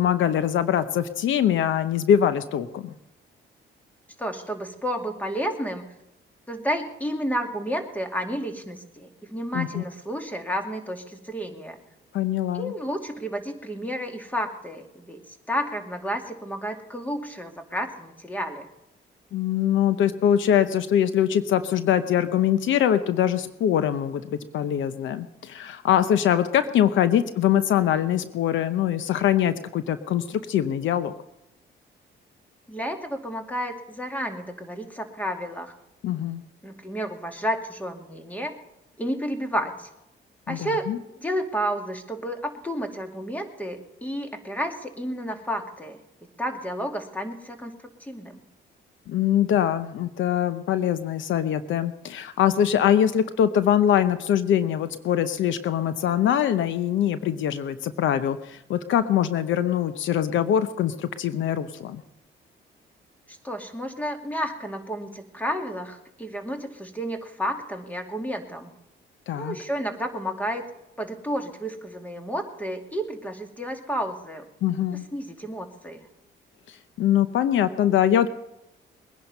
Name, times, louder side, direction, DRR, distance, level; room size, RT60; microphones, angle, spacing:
voice 1, 0.0-2.9 9.5-9.8 12.1-12.7 19.3-31.1 36.0-36.4 40.5-41.0 49.1-62.0 69.3-69.6 74.6-75.0 76.7-78.3, left 10 dB, 75° left, 12 dB, 0.8 m, -23 dB
voice 2, 4.2-5.8 6.5-11.8 12.5-18.7 32.7-35.7 36.1-36.2 36.6-38.6 39.0-39.9 40.5-40.9 41.2-46.0 46.4-47.7 48.0-48.4 63.3-68.7 69.3-70.7 71.0-74.5 75.1-76.0, equal, 10° left, 4 dB, 2.4 m, -31 dB
21.5 x 10.5 x 5.5 m, 0.90 s
cardioid pair, 90°, 20 cm